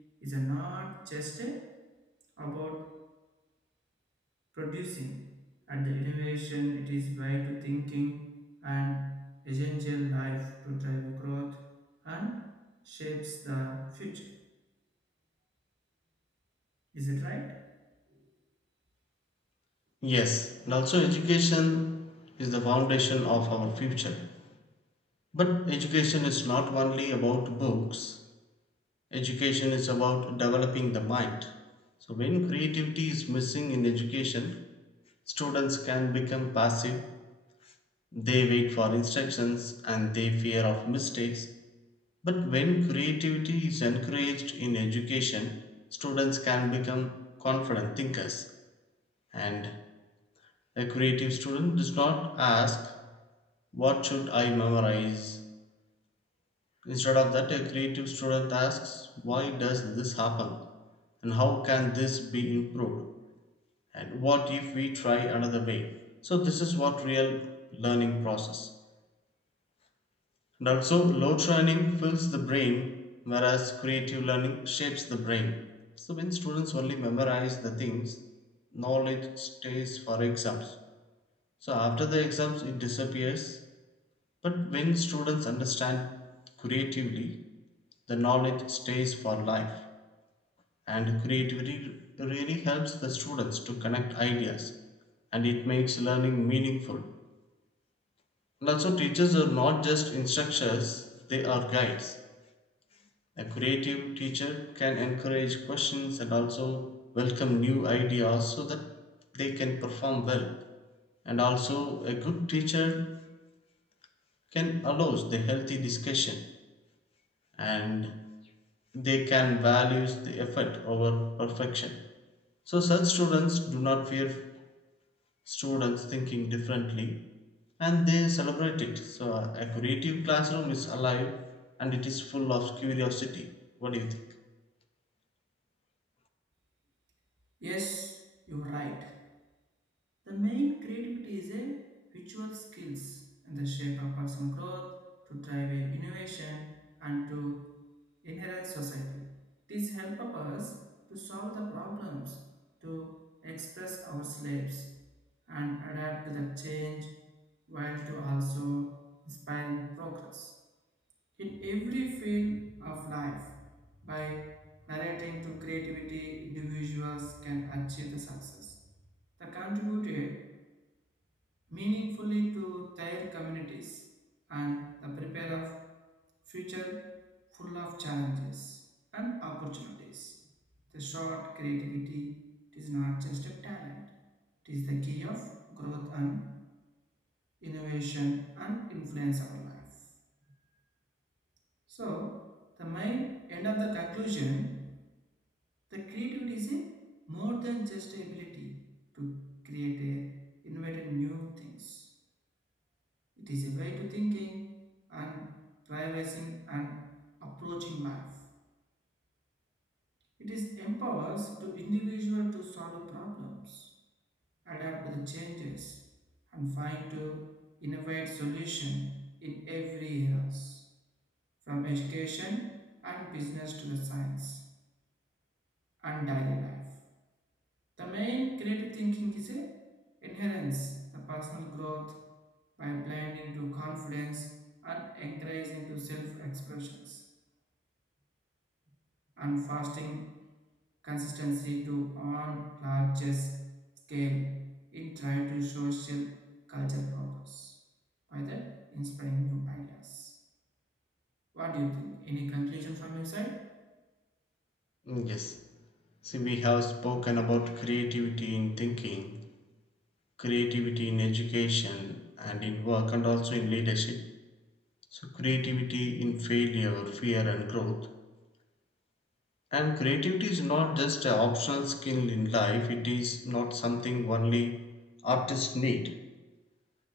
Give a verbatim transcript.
is a not just about producing at the innovation, it is way to thinking and essential life to drive the growth and shapes the future. Is it right? Yes, and also education is the foundation of our future. But education is not only about books, education is about developing the mind. So, when creativity is missing in education, students can become passive, they wait for instructions and they fear of mistakes. But when creativity is encouraged in education, students can become confident thinkers. And a creative student does not ask, what should I memorize? Instead of that, a creative student asks, why does this happen? And how can this be improved? And what if we try another way? So, this is what real learning process. And also, low training fills the brain, whereas creative learning shapes the brain. So, when students only memorize the things, knowledge stays for exams. So, after the exams, it disappears. But when students understand creatively, the knowledge stays for life. And creativity really helps the students to connect ideas and it makes learning meaningful. And also, teachers are not just instructors, they are guides. A creative teacher can encourage questions and also welcome new ideas so that they can perform well. And also, a good teacher can allows the healthy discussion and they can values the effort over perfection. So such students do not fear students thinking differently and they celebrate it. So a creative classroom is alive and it is full of curiosity. What do you think? Yes, you're right. The main creativity is a visual skills and the shape of personal growth to drive a innovation and to enhance society. This help of us to solve the problems, to express our slaves and adapt to the change while to also inspiring progress in every field of life. By narrating to creativity, individuals can achieve the success. The contributed meaningfully to their communities and the prepare of future full of challenges and opportunities. The short creativity it is not just a talent, it is the key of growth and innovation and influence our life. So the main end of the conclusion, the creativity is a more than just a ability to create a innovate new things. It is a way to thinking and privacy and approaching life. It is empowers to individual to solve problems, adapt to the changes, and find to innovate solution in every areas, from education and business to the science and daily life. The main creative thinking is a inherence the personal growth by blending to confidence and encouraging to self-expressions and fasting consistency to on largest scale in trying to social culture progress by that inspiring new ideas. What do you think? Any conclusion from your side? Mm, yes. See, we have spoken about creativity in thinking, creativity in education and in work and also in leadership. So, creativity in failure, fear, and growth. And creativity is not just an optional skill in life, it is not something only artists need.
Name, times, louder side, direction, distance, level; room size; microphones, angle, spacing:
voice 1, 0.2-1.6 2.4-2.9 4.5-5.3 5.7-11.6 12.0-12.4 12.8-14.3 16.9-17.6 137.6-138.2 138.5-139.1 140.2-141.9 142.1-145.0 145.3-146.7 147.0-147.7 148.2-149.3 149.7-150.8 151.1-152.4 152.8-153.2 153.4-154.9 155.5-157.3 157.7-159.0 159.2-160.5 161.4-163.6 164.0-164.5 164.9-168.7 169.4-170.4 171.7-174.0 174.5-175.8 176.5-177.1 177.5-178.8 179.1-180.3 180.9-182.4 182.7-184.1 184.6-186.5 187.6-189.8 191.9-192.4 192.8-194.9 195.9-196.9 197.3-198.8 199.1-202.1 203.4-204.8 205.1-205.6 205.9-207.1 207.4-208.3 210.4-213.9 214.6-216.0 216.5-217.5 217.8-220.8 221.7-222.8 223.0-224.6 226.0-226.9 228.0-229.7 230.2-232.2 232.8-234.6 234.8-237.2 239.4-240.3 241.0-243.7 244.1-246.4 246.7-247.8 248.3-250.3 251.5-253.6, right 1 dB, 75° right, 1.2 m, -36 dB
voice 2, 20.0-24.4 25.3-28.2 29.1-31.5 32.1-34.6 35.3-37.1 38.1-41.5 42.2-45.6 46.0-48.4 49.3-49.8 50.8-52.9 53.7-55.5 56.8-60.7 61.2-63.1 63.9-66.0 66.2-68.7 70.6-75.7 76.0-78.2 78.7-80.7 81.6-83.6 84.4-86.2 86.6-87.4 88.1-89.9 90.9-94.7 95.3-97.1 98.6-102.2 103.4-108.9 109.3-110.6 111.3-113.2 114.5-116.5 117.6-118.2 118.9-122.0 122.7-124.5 125.5-127.2 127.8-131.4 131.8-133.5 133.8-134.2 255.1-255.6 256.2-259.5 260.4-264.3 265.1-268.1 269.7-274.9 275.2-276.2, left 3 dB, 35° left, 0.4 m, -29 dB
8.7 x 6.6 x 2.6 m
head